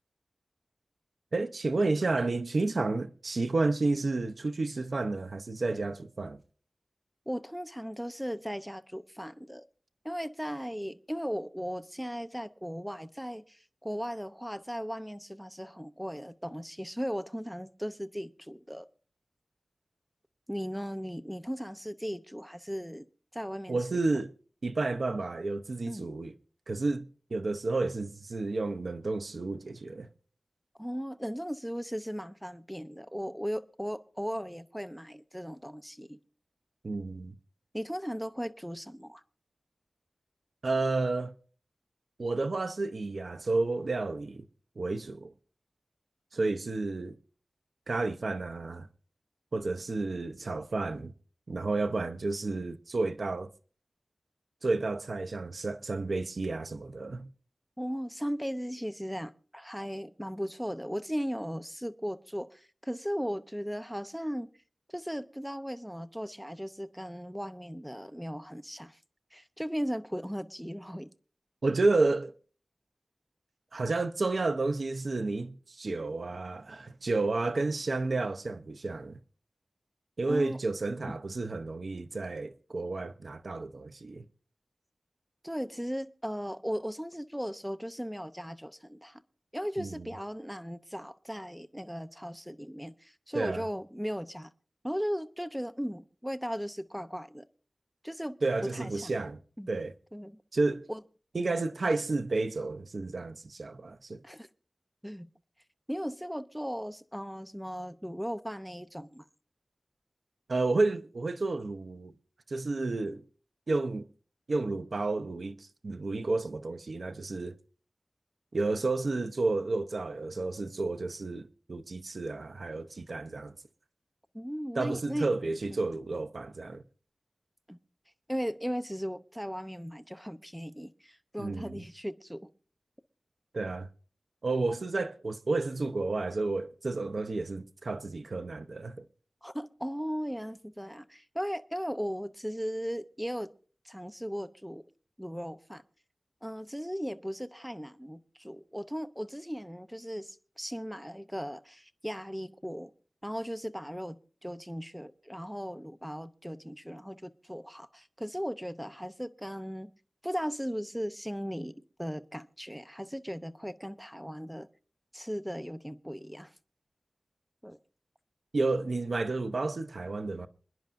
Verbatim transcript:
哎，请问一下，你平常习惯性是出去吃饭呢，还是在家煮饭？我通常都是在家煮饭的，因为在因为我我现在在国外，在国外的话，在外面吃饭是很贵的东西，所以我通常都是自己煮的。你呢？你你通常是自己煮还是在外面我吃饭？是一半一半吧，有自己嗯，煮，可是有的时候也是是用冷冻食物解决。哦，冷冻食物其实蛮方便的，我我有我偶尔也会买这种东西。嗯，你通常都会煮什么啊？呃，我的话是以亚洲料理为主，所以是咖喱饭啊，或者是炒饭，然后要不然就是做一道做一道菜，像三三杯鸡啊什么的。哦，上辈子其实这样还蛮不错的。我之前有试过做，可是我觉得好像就是不知道为什么做起来就是跟外面的没有很像，就变成普通的鸡肉一样。我觉得好像重要的东西是你酒啊、酒啊跟香料像不像？因为哦，九层塔不是很容易在国外拿到的东西。对，其实呃，我我上次做的时候就是没有加九层塔，因为就是比嗯，较难找在那个超市里面，所以对啊，我就没有加，然后就就觉得嗯，味道就是怪怪的，就是对啊，不就是太像。不像，嗯，对，对，就是我应该是泰式杯酒是这样子叫吧？是，嗯，你有试过做嗯、呃什么卤肉饭那一种吗？呃，我会我会做卤，就是用用卤包卤一卤一锅什么东西，那就是有的时候是做肉燥，有的时候是做就是卤鸡翅啊，还有鸡蛋这样子。嗯，那倒不是你那你特别去做嗯，卤肉饭这样。因为因为其实我在外面买就很便宜，不用特地嗯，去煮。对啊。哦，我是在我我也是住国外，所以我这种东西也是靠自己克难的。哦，原来是这样。因为因为我其实也有尝试过煮卤肉饭，嗯、其实也不是太难煮。我通我之前就是新买了一个压力锅，然后就是把肉丢进去，然后卤包丢进去，然后就做好。可是我觉得还是跟不知道是不是心里的感觉，还是觉得会跟台湾的吃的有点不一样。对。有你买的卤包是台湾的吗？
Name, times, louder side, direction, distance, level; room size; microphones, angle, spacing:
voice 1, 1.3-6.4 23.7-24.3 24.6-26.3 26.7-30.1 36.8-37.3 40.6-41.3 42.2-44.5 44.8-45.3 46.3-47.2 47.9-48.9 49.5-51.1 51.5-53.5 54.6-57.3 71.6-72.3 73.7-79.2 80.2-84.2 89.8-90.1 93.3-93.6 98.4-99.4 99.7-99.9 100.5-100.9 101.3-104.2 110.5-112.1 112.5-113.2 113.7-114.1 114.5-117.6 118.5-123.5 124.8-126.8 131.4-131.8 133.5-133.9 134.4-139.0 168.5-170.5, right 3 dB, 80° right, 0.7 m, -31 dB
voice 2, 7.3-9.7 10.0-18.9 20.5-23.1 23.3-24.0 25.9-26.1 30.8-36.2 37.7-39.2 57.8-64.5 64.9-69.0 69.3-71.1 80.3-80.6 85.4-89.2 89.5-94.5 94.8-97.4 98.0-99.1 99.6-99.7 100.1-100.4 100.9-101.0 104.2-104.5 105.0-105.3 105.9-109.2 124.3-125.3 127.7-127.8 128.3-132.5 139.4-143.5 143.8-144.8 145.2-145.8 146.4-152.9 153.2-159.9 160.2-164.7 165.1-166.5 167.6-167.8, equal, ahead, 0.7 m, -37 dB
27.0 x 10.5 x 2.6 m
wide cardioid pair, 60°, 0 cm